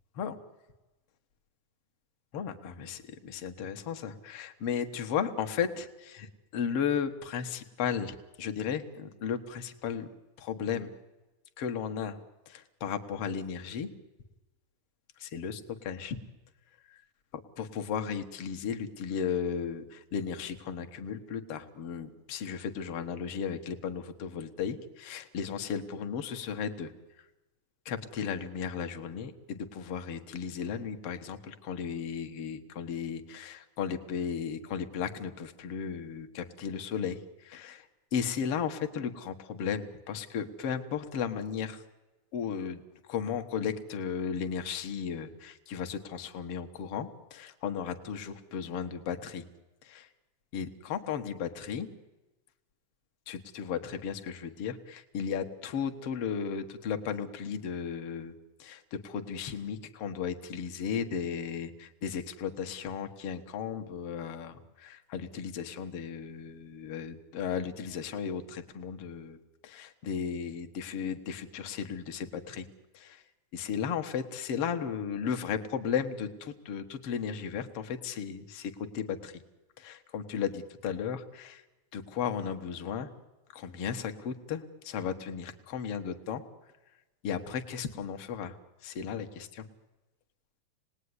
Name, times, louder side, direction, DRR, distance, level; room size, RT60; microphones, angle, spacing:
voice 1, 2.3-10.1 10.4-10.9 11.6-12.2 12.5-13.9 15.2-16.2 16.9-17.0 17.6-26.9 27.9-41.8 42.3-49.5 49.8-50.1 50.5-51.9 53.3-58.3 58.6-69.4 69.6-72.7 72.9-73.2 73.5-79.4 79.8-81.6 81.9-83.1 83.5-86.4 87.2-88.6 88.8-89.6, left 7 dB, 55° left, 6 dB, 2.1 m, -35 dB
28.0 x 19.5 x 9.7 m, 1.1 s
omnidirectional pair, 3.6 m